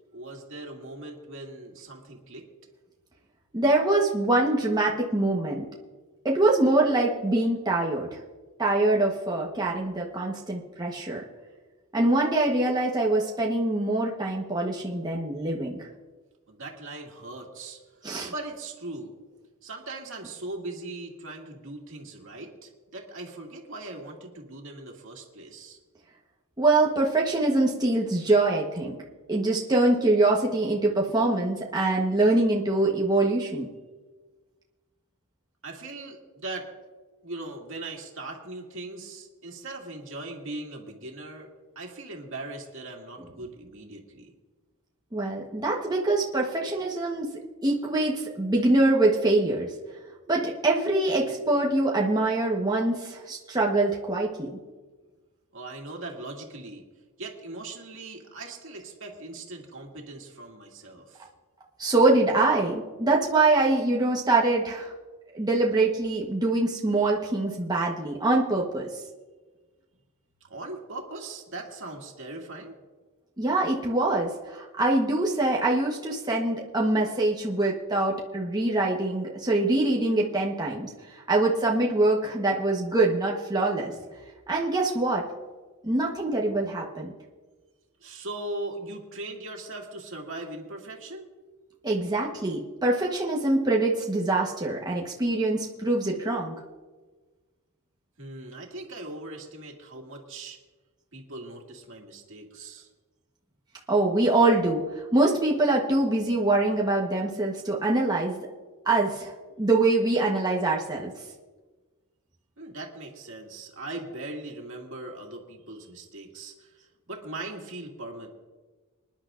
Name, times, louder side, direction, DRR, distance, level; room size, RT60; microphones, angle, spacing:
voice 1, 0.1-2.4 16.5-17.8 18.2-19.1 19.6-25.8 35.6-36.7 37.2-41.5 41.8-44.3 55.5-56.8 57.2-61.3 70.5-72.8 88.0-91.3 98.2-100.6 101.1-102.9 112.6-116.8 117.1-118.3, right 2 dB, 60° right, 1 dB, 2.1 m, -39 dB
voice 2, 3.5-5.7 6.2-8.1 8.6-11.2 11.9-15.9 18.0-18.3 26.6-28.9 29.3-33.7 45.1-47.3 47.6-49.7 50.3-54.5 61.8-64.9 65.3-68.9 73.4-84.0 84.5-85.2 85.8-87.1 91.8-96.6 103.9-108.5 108.8-109.3 109.6-111.1, right 2 dB, 20° right, -3 dB, 1.1 m, -24 dB
26.0 x 10.5 x 2.5 m, 1.3 s
head